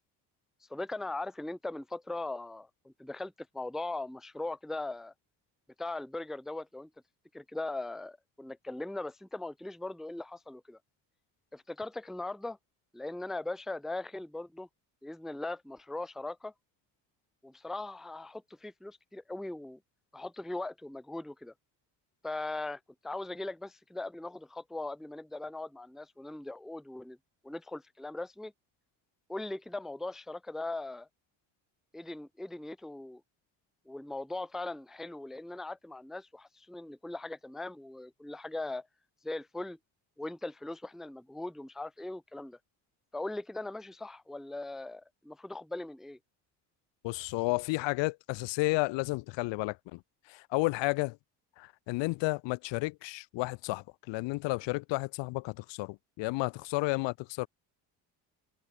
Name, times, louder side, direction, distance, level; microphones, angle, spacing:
voice 1, 0.7-5.1 5.8-6.9 7.3-10.8 11.5-12.6 12.9-14.7 15.0-16.5 17.4-19.8 20.1-21.5 22.2-27.2 27.4-28.5 29.3-31.1 31.9-33.2 33.9-38.9 39.2-39.8 40.2-42.6 43.1-46.2, left 2 dB, ahead, 0.5 m, -39 dB
voice 2, 47.0-50.0 50.3-51.2 51.6-57.5, left 23 dB, 80° left, 1.2 m, -32 dB
supercardioid pair, 70°, 43 cm